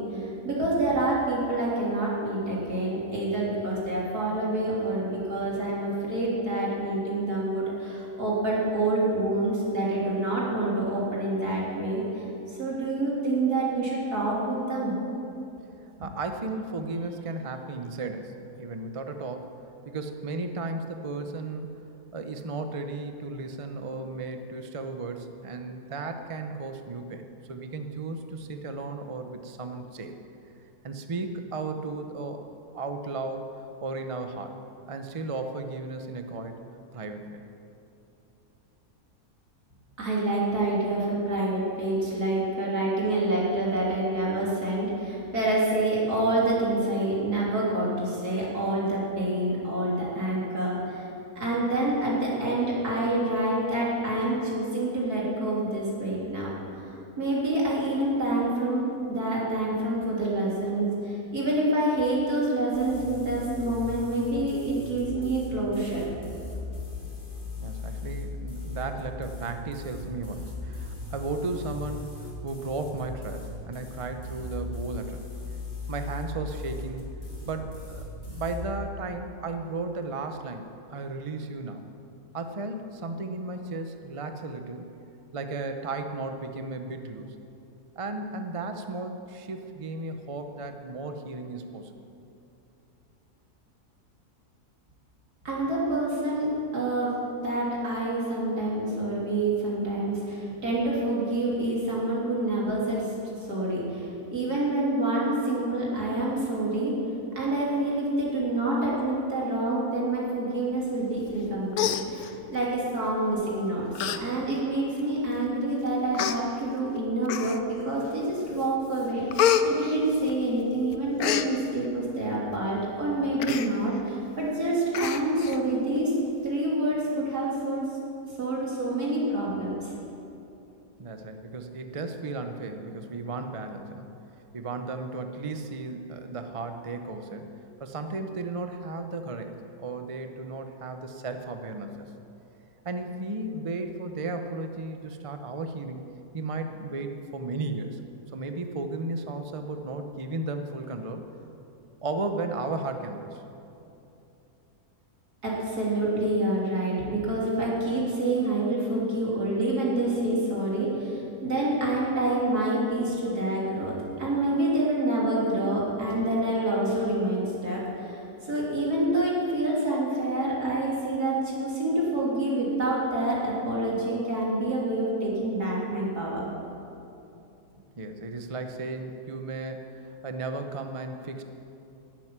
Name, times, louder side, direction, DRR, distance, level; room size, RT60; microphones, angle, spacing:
voice 1, 0.0-12.0 12.5-15.0 40.0-51.1 51.4-56.5 56.8-56.9 57.2-58.8 59.1-66.0 95.4-97.1 97.4-103.0 103.4-106.9 107.4-126.1 126.4-127.9 128.4-129.9 155.4-176.4, right 1 dB, 75° right, -5 dB, 3.8 m, -27 dB
voice 2, 16.0-19.5 19.8-21.7 22.1-30.1 30.8-32.5 32.7-34.6 34.9-36.6 36.9-37.4 67.6-75.2 75.9-77.0 77.4-80.6 80.9-81.8 82.3-84.9 85.3-87.4 88.0-91.9 131.0-134.1 134.5-137.5 137.8-142.1 142.8-146.1 146.3-148.0 148.3-151.3 152.0-153.4 178.0-181.4, right 3 dB, 30° right, 6 dB, 0.6 m, -35 dB
sound 1, 62.7-78.6, left 3 dB, 45° left, 4.7 m, -38 dB
Human voice, 111.3-111.5 111.7-112.6 113.4-113.6 114.0-114.2 114.6-114.7 115.5-115.6 116.1-116.4 117.3-117.8 118.3-118.7 118.9-120.6 120.9-121.5 123.4-123.7 124.1-124.2 124.4-124.6 124.9-125.6 126.0-126.1, left 8 dB, 70° left, 1.2 m, -27 dB
11.5 x 9.0 x 9.9 m, 2.8 s
omnidirectional pair, 1.7 m